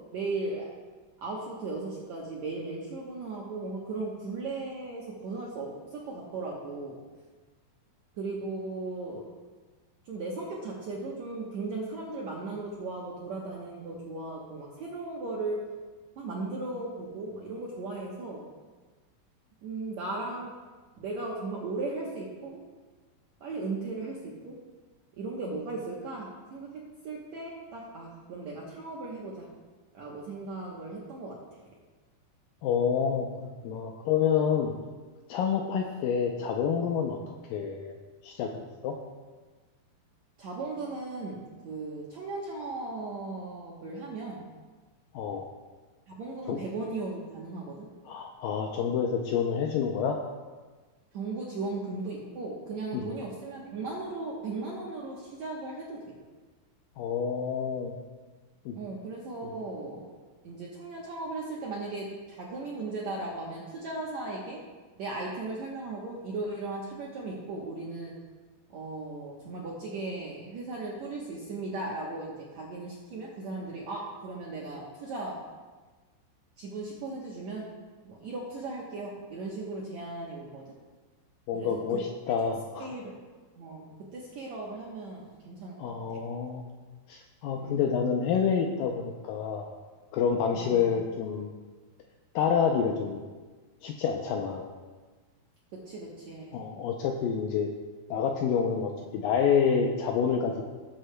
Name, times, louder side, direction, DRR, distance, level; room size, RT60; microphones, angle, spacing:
voice 1, 0.1-0.7 1.2-7.0 8.2-9.3 10.0-15.6 16.2-18.4 19.6-20.5 21.0-22.6 23.4-24.6 25.2-29.5 29.9-31.4 40.4-44.4 46.1-47.9 51.1-56.0 58.7-60.1 60.4-64.6 65.0-68.1 68.7-75.4 76.6-77.7 78.0-80.7 81.5-81.8 82.8-83.1 83.6-85.9 87.5-87.8 90.5-90.8 95.7-96.6, right 3 dB, 75° right, -4 dB, 1.6 m, -37 dB
voice 2, 32.6-34.8 35.3-37.2 37.5-38.0 38.2-38.6 38.8-39.0 45.1-45.4 46.5-46.6 48.1-50.2 52.9-53.1 57.0-58.0 58.7-58.8 59.4-59.5 81.5-83.0 85.8-86.7 87.1-89.7 90.1-91.5 92.4-93.2 93.8-94.7 96.5-97.7 98.1-100.6, left 7 dB, 85° left, 2 dB, 1.9 m, -28 dB
18.5 x 8.1 x 2.2 m, 1.4 s
omnidirectional pair, 4.7 m